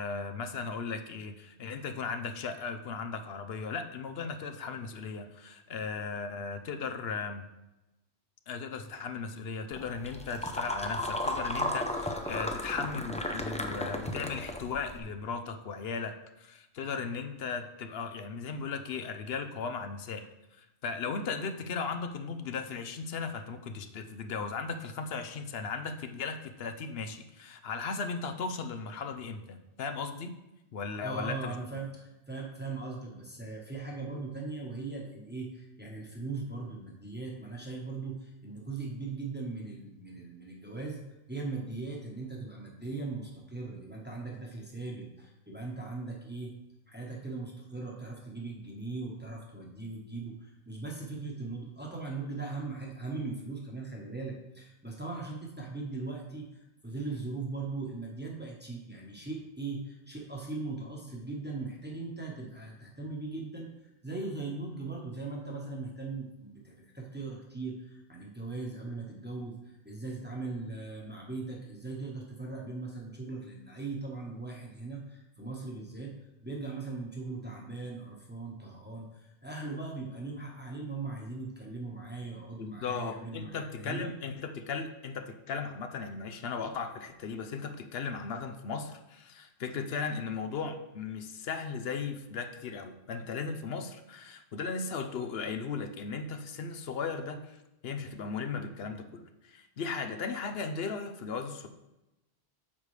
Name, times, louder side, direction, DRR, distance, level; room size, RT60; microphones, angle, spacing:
voice 1, 0.0-7.5 8.5-20.3 20.6-30.3 30.7-31.5 82.6-97.6 97.8-101.7, left 5 dB, 65° left, 8 dB, 0.9 m, -37 dB
sound 1, 9.7-15.0, left 1 dB, 10° left, 0.4 m, -34 dB
voice 2, 31.0-41.0 41.3-46.5 46.9-63.7 64.0-76.2 76.4-84.1, right 3 dB, 10° right, -2 dB, 1.1 m, -39 dB
8.7 x 6.7 x 3.3 m, 0.95 s
omnidirectional pair, 1.1 m